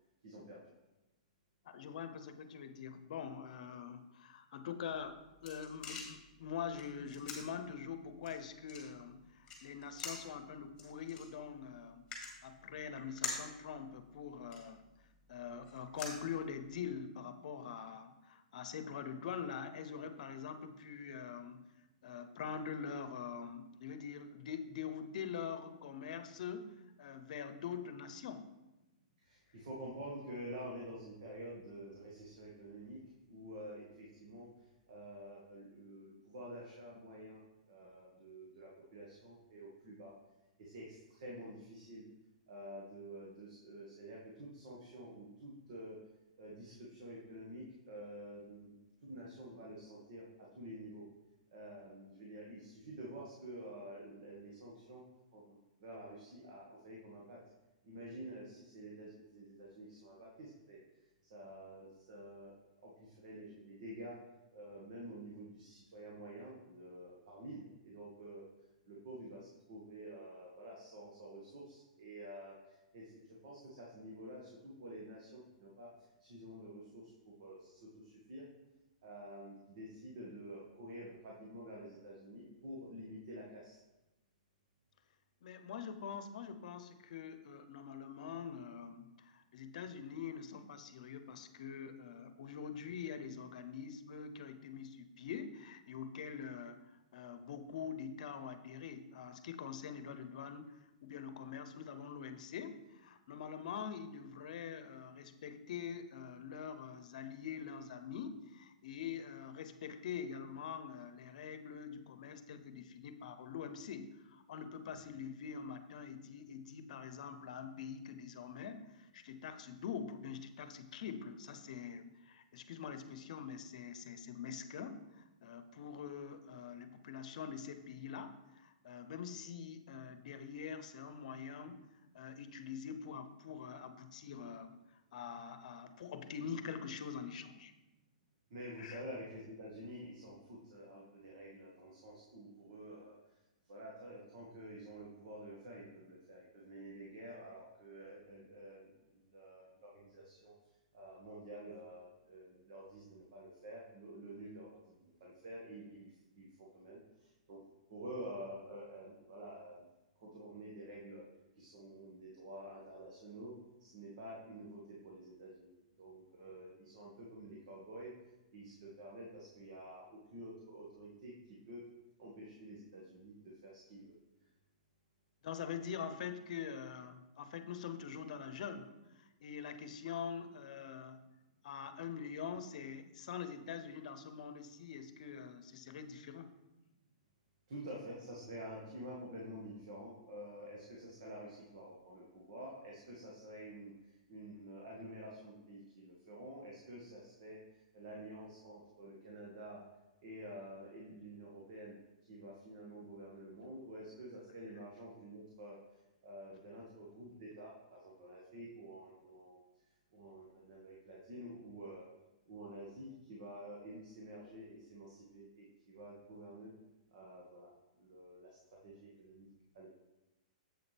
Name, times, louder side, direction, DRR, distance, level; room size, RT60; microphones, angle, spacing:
voice 1, 0.2-0.6 29.2-33.0 33.3-34.5 34.9-40.1 40.6-42.1 42.5-46.0 46.4-48.8 49.0-51.0 51.5-55.0 55.3-57.4 57.8-60.8 61.3-62.5 62.8-64.2 64.5-68.5 68.9-75.9 76.2-78.5 79.0-83.8 138.5-143.2 143.7-150.5 150.9-157.0 157.5-157.6 157.9-159.9 160.2-161.3 161.6-163.5 163.8-168.1 168.5-171.8 172.2-174.1 187.7-193.9 194.3-197.6 197.9-199.8 200.2-202.0 202.3-205.8 206.2-209.6 210.1-212.0 212.5-216.7 217.1-217.7 218.0-219.5 219.7-219.9, right 1 dB, 60° right, -4 dB, 1.9 m, -49 dB
voice 2, 1.7-12.0 12.4-14.8 15.3-21.6 22.0-28.5 85.4-131.8 132.1-134.8 135.1-137.7 138.8-139.0 175.4-181.2 181.6-186.5, left 7 dB, 65° left, 10 dB, 0.7 m, -44 dB
sound 1, 4.9-16.9, left 5 dB, 20° left, 1.9 m, -49 dB
7.7 x 7.0 x 3.4 m, 1.0 s
hypercardioid pair, 140°, 4 cm